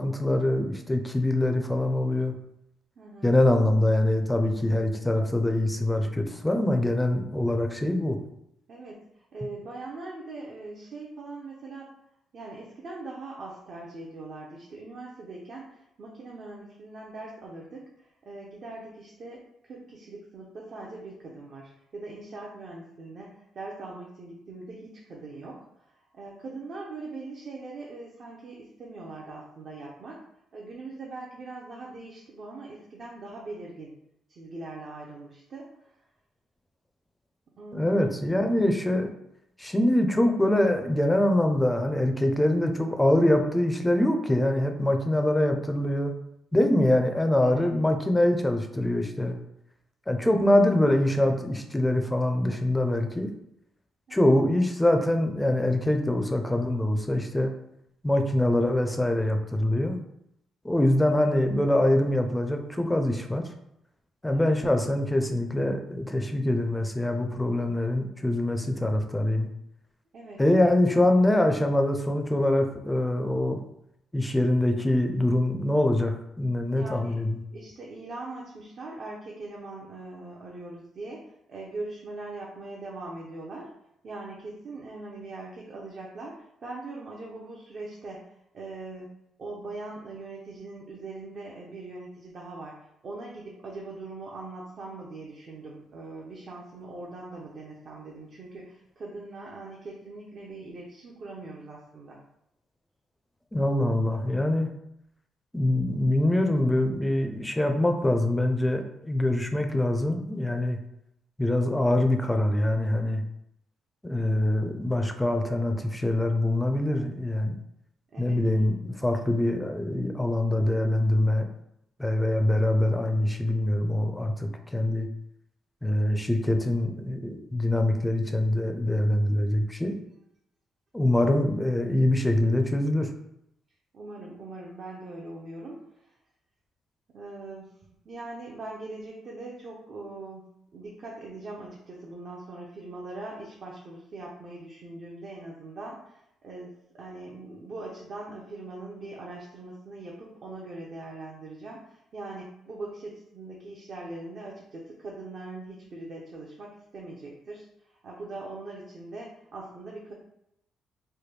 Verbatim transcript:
Sıkıntıları, işte kibirleri falan oluyor. Hı hı. Genel anlamda yani tabii ki her iki tarafta da iyisi var, kötüsü var ama genel olarak şey bu. Evet, eee, bayanlar bir de, eee, şey falan mesela, yani eskiden daha az tercih ediyorlardı. İşte üniversitedeyken makine mühendisliğinden ders alırdık. Eee, giderdik işte kırk kişilik sınıfta sadece bir kadın var. Ya da inşaat mühendisliğinde ders almak için gittiğimizde hiç kadın yok. Eee, kadınlar böyle belli şeyleri eee, sanki istemiyorlardı aslında yapmak. Eee, günümüzde belki biraz daha değişti bu ama eskiden daha belirgin çizgilerle ayrılmıştı. Hmm, Evet yani şu, şimdi çok böyle genel anlamda hani erkeklerin de çok ağır yaptığı işler yok ki. Yani hep makinelere yaptırılıyor. Değil mi yani en ağırı evet. makineyi çalıştırıyor işte. Yani çok nadir böyle inşaat işçileri falan dışında belki. Çoğu iş zaten yani erkek de olsa kadın da olsa işte makinalara vesaire yaptırılıyor. O yüzden hani böyle ayrım yapılacak çok az iş var. Yani ben Evet. şahsen kesinlikle teşvik edilmesi yani bu problemlerin çözülmesi taraftarıyım. Evet. E yani şu an ne aşamada sonuç olarak e, o iş yerindeki durum ne olacak? Ne, ne tahmin Yani edin? işte ilan açmışlar erkek eleman e, arıyoruz diye. E, görüşmeler yapmaya devam ediyorlar. Yani kesin e, hani bir erkek alacaklar. Ben diyorum acaba bu süreçte e, o bayan e, yöneticinin üzerinde e, bir yönetici daha var. Ona gidip acaba durumu anlatsam mı diye düşündüm. E, bir şansımı oradan da mı denesem dedim. Çünkü kadınla hani kesinlikle bir iletişim kuramıyoruz aslında. Allah Allah yani bilmiyorum bir, bir şey yapmak lazım bence görüşmek lazım. Yani biraz ağır bir karar yani hani e, başka alternatif şeyler bulunabilir yani ne Evet. bileyim farklı bir e, alanda değerlendirme veya beraber aynı işi bilmiyorum o artık kendi e, şirketin e, dinamikleri içinde değerlendirilecek bir şey. Umarım e, iyi bir şekilde çözülür. Umarım, umarım ben de öyle umuyorum. Eee, yani ben gelecekte de çok eee, dikkat edeceğim açıkçası bundan sonra firmalara iş başvurusu yapmayı düşündüğümde en azından eee, hani bu açıdan firmanın bir araştırmasını yapıp ona göre değerlendireceğim. Yani bu bakış açısındaki iş yerlerinde açıkçası kadınların hiçbiri de çalışmak istemeyecektir. Ha, bu da onlar için de aslında bir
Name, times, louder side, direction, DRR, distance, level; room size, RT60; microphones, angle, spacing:
voice 1, 0.0-2.3 3.2-8.2 37.7-39.1 39.6-46.1 46.5-49.4 50.1-53.3 54.1-57.5 58.0-60.0 60.6-63.4 64.2-69.5 70.4-73.6 74.1-77.4 103.5-104.7 105.5-110.8 111.4-113.2 114.0-117.6 118.2-121.5 122.0-125.1 125.8-129.9 130.9-133.1, left 1 dB, 10° left, 5 dB, 0.4 m, -24 dB
voice 2, 3.0-3.4 8.7-12.0 12.3-25.7 26.1-30.2 30.5-33.9 34.3-35.9 37.6-38.0 47.4-47.7 54.1-54.4 60.7-61.1 64.3-64.6 70.1-70.7 76.7-77.3 77.5-83.7 84.0-88.3 88.5-89.1 89.4-102.2 118.1-118.5 133.9-136.1 137.1-160.1, right 2 dB, 55° right, -3 dB, 0.6 m, -41 dB
3.2 x 2.2 x 3.2 m, 0.79 s
cardioid pair, 90°, 0 cm